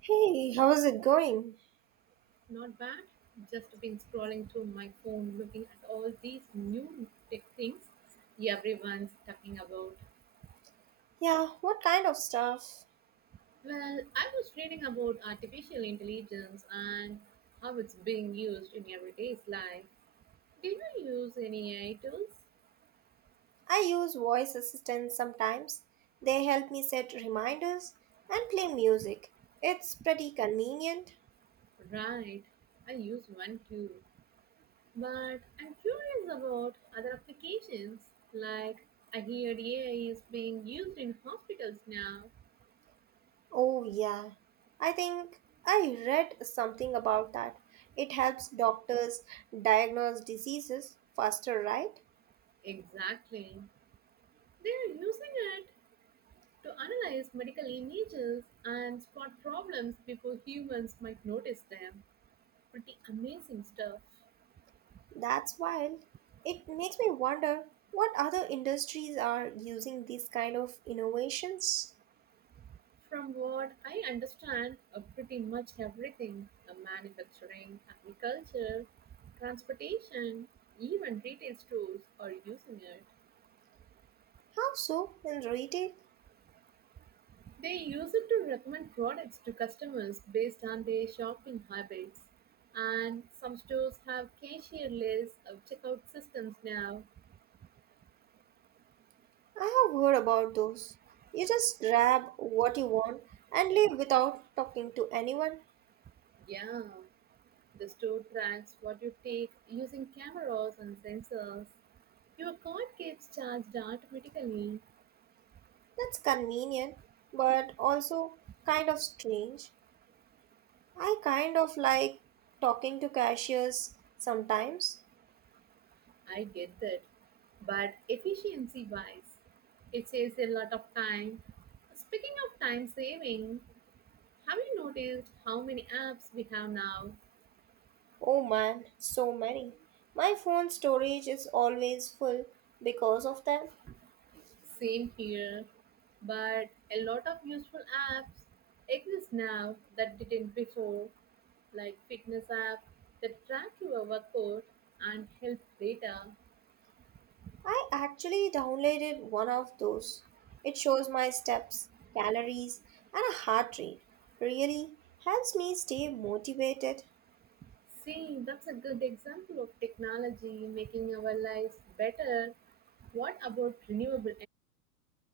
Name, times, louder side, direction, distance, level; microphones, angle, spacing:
voice 1, 0.0-1.6 11.2-12.8 23.7-25.8 26.2-27.9 28.3-29.2 29.6-31.0 43.5-44.3 44.8-45.3 45.6-47.5 48.0-50.9 51.2-51.9 65.1-66.0 66.4-71.9 84.6-85.9 99.6-100.9 101.3-103.2 103.5-105.6 116.0-117.0 117.3-118.4 118.7-119.7 121.0-122.2 122.6-123.9 124.3-125.0 138.2-139.8 140.2-142.5 142.8-143.7 157.6-160.2 160.6-161.8 162.1-162.8 163.1-164.0 164.4-164.9 165.3-167.0, right 14 dB, 60° right, 1.1 m, -31 dB
voice 2, 2.5-3.0 3.5-7.1 7.3-7.8 8.4-9.9 13.6-17.2 17.6-19.8 20.6-22.3 31.9-32.4 32.9-34.0 35.0-38.0 38.3-38.7 39.1-42.3 52.6-53.7 54.6-55.6 56.6-61.9 63.0-64.0 73.1-77.1 77.5-77.8 78.2-78.8 79.4-80.5 80.8-83.0 87.6-92.1 92.7-97.0 106.5-107.1 107.8-111.6 112.4-114.8 126.3-127.0 127.6-129.2 129.9-131.4 132.1-133.6 134.5-137.1 144.8-145.6 146.2-148.3 148.9-151.1 151.7-151.9 152.3-152.8 153.2-154.6 155.0-156.3 168.1-171.7 172.0-172.5 173.1-174.5, right 9 dB, 20° right, 2.5 m, -38 dB
hypercardioid pair, 110°, 45 cm